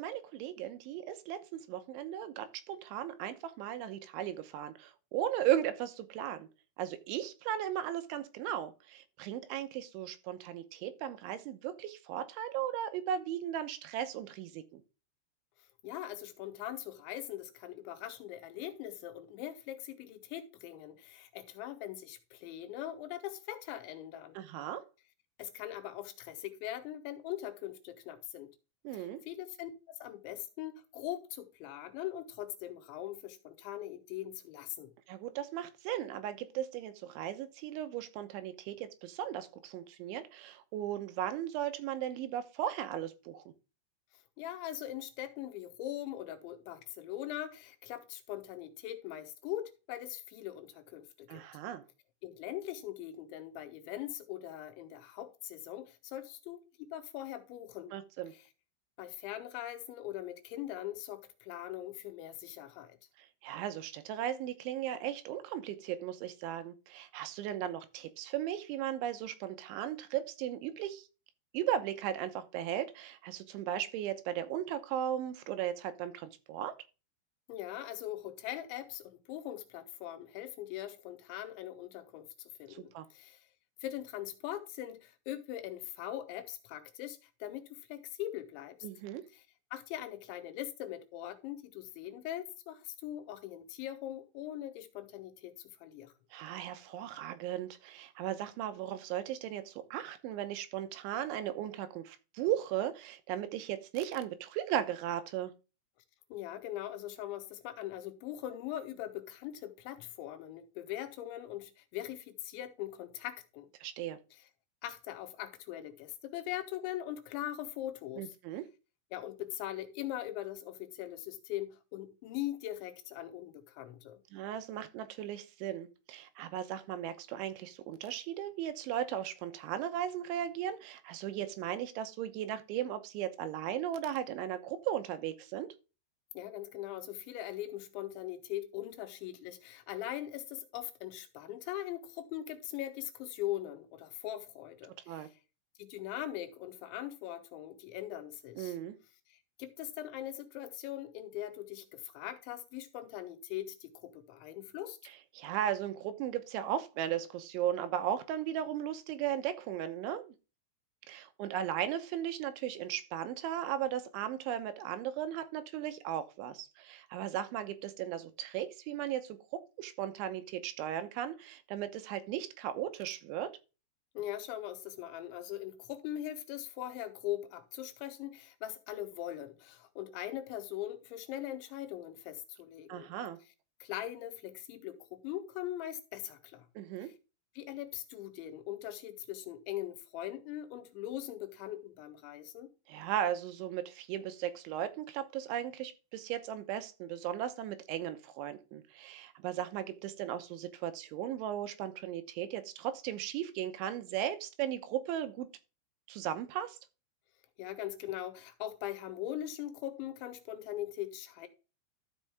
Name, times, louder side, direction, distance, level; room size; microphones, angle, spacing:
voice 1, 0.0-6.5 6.8-14.8 24.4-24.8 28.8-29.2 35.1-43.4 51.3-51.8 57.9-58.3 63.2-71.1 71.5-76.8 82.7-83.1 88.8-89.2 96.3-105.5 113.8-114.2 118.2-118.6 124.3-135.7 145.1-145.3 148.6-149.0 155.3-160.3 161.1-173.5 182.9-183.4 186.8-187.1 192.9-205.5 206.1-206.8, right 11 dB, 90° right, 3.3 m, -36 dB
voice 2, 15.8-24.4 25.4-28.5 28.9-34.9 44.4-51.4 52.2-57.9 58.3-58.4 59.0-63.0 77.5-82.3 82.6-83.4 83.8-88.8 89.3-89.4 89.7-96.1 106.3-113.7 114.8-118.3 119.1-124.2 136.4-145.3 145.8-148.8 149.3-155.0 174.2-183.1 183.8-186.7 187.0-187.1 187.6-192.7 207.6-211.5, left 13 dB, 85° left, 3.5 m, -41 dB
13.0 x 5.5 x 3.5 m
omnidirectional pair, 5.2 m